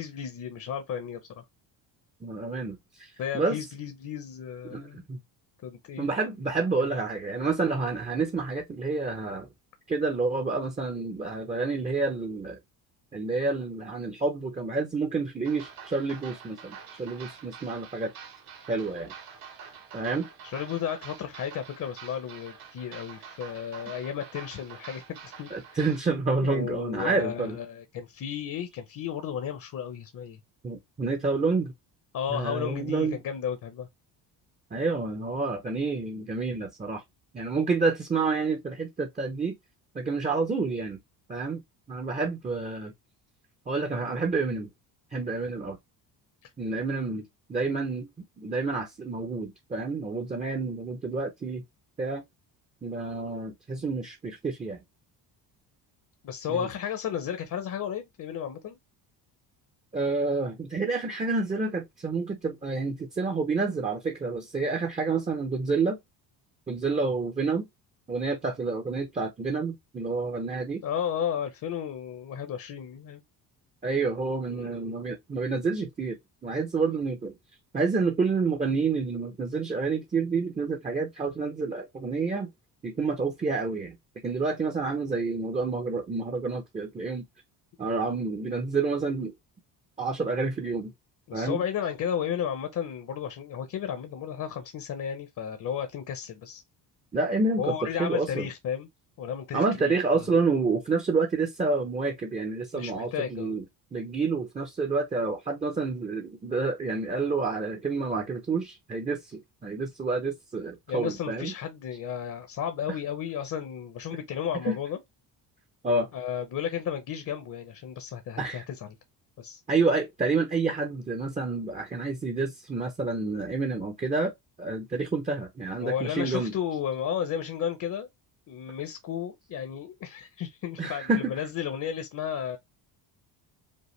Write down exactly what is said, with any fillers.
بليز بليز دي مش عارف يعني ايه بصراحه. بامانه بليز بليز بليز انا بحب بحب اقول لك على حاجه، يعني مثلا لو هن... هنسمع حاجات اللي هي كده اللي هو بقى مثلا اغاني اللي هي ال... اللي هي ال... عن الحب، وكان بحس ممكن في الانجليش تشارلي بوث مثلا، تشارلي بوث نسمع له حاجات حلوه يعني فاهم. تشارلي بوث قعدت فتره في حياتي على فكره بسمع له كتير قوي في ايام التنشن والحاجات دي. التنشن هاو لونج انا عارف. كان في ايه كان في برضه اغنيه مشهوره قوي اسمها ايه اغنيه هاو لونج. اه هاو لونج دي كانت جامده قوي بحبها. ايوه هو اغانيه جميله الصراحه، يعني ممكن ده تسمعه يعني في الحته بتاعت دي لكن مش على طول يعني فاهم. انا بحب اقول لك انا بحب امينيم، بحب امينيم قوي. ان امينيم دايما دايما موجود فاهم، موجود زمان موجود دلوقتي بتاع ما تحسه مش بيختفي يعني. بس هو اخر حاجه اصلا نزلها كانت فعلا حاجه قريب في امينيم عامه. أه بتهيألي آخر حاجة نزلها كانت ممكن تبقى يعني تتسمع، هو بينزل على فكرة، بس هي آخر حاجة مثلا جودزيلا جودزيلا وفينوم، الأغنية بتاعت الأغنية بتاعت فينوم اللي هو غناها دي. اه اه ألفين وواحد وعشرين. أيوه هو من ما بينزلش كتير، بحس برضه إن بحس إن كل المغنيين اللي ما بتنزلش أغاني كتير دي بتنزل حاجات تحاول تنزل أغنية يكون متعوب فيها قوي يعني. لكن دلوقتي مثلا عامل زي موضوع المهرجانات كده تلاقيهم بينزلوا مثلا عشر اغاني في اليوم. بس هو بعيدا عن كده هو امينيم عامه برضه عشان هو كبر عامه برضه حوالي خمسين سنه يعني، فاللي هو هتلاقيه مكسل. بس لا امينيم هو اوريدي عمل تاريخ فاهم، عمل تاريخ عمل تاريخ اصلا، وفي نفس الوقت لسه مواكب يعني، لسه معاصر للجيل، وفي نفس الوقت لو حد مثلا يعني قال له على كلمه ما عجبتوش هيدسه هيدسه بقى دس يعني. اصلا مفيش حد صعب قوي قوي اصلا بشوفهم بيتكلموا عن الموضوع ده. اه بيقول لك انت ما تجيش جنبه يعني عشان بس هتزعل بس. ايوه أي... تقريبا اي حد مثلا كان عايز يدس مثلا امينيم او كده تاريخه انتهى يعني. عندك ماشين جان، انا شفته اه زي ماشين جان كده مسكوا يعني بعد ما نزل اغنيه اللي اسمها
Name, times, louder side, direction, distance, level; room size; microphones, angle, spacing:
voice 1, 0.0-1.4 3.2-5.0 5.6-6.1 6.8-6.9 20.4-25.5 26.4-30.4 32.1-33.9 56.2-58.8 70.8-73.2 74.5-75.0 91.3-96.6 97.6-98.9 99.2-100.0 102.7-103.5 110.9-115.0 116.1-118.9 119.4-119.6 125.8-128.1 128.5-132.6, left 8 dB, 50° left, 0.9 m, -33 dB
voice 2, 2.2-3.6 4.7-5.2 6.0-9.5 9.9-12.6 13.1-18.1 18.7-19.1 19.9-20.3 25.5-27.6 30.6-31.7 32.3-33.2 34.7-37.0 37.3-39.6 39.9-41.0 41.3-41.6 41.9-42.9 43.7-44.7 45.1-45.8 46.6-48.1 48.4-51.6 52.0-52.2 52.8-54.8 56.5-56.7 59.9-66.0 66.7-67.7 68.1-70.8 73.8-76.2 76.4-77.3 77.7-82.5 82.8-84.0 84.2-87.2 87.8-89.3 90.0-90.9 91.3-91.6 97.1-97.7 98.0-98.5 99.5-103.6 103.9-111.5 114.6-114.8 115.8-116.1 118.4-118.6 119.7-124.3 124.6-126.5 130.8-131.3, right 4 dB, 20° right, 0.7 m, -29 dB
sound 1, 15.4-26.0, right 7 dB, 60° right, 1.5 m, -46 dB
5.3 x 2.5 x 3.2 m
cardioid pair, 140°, 41 cm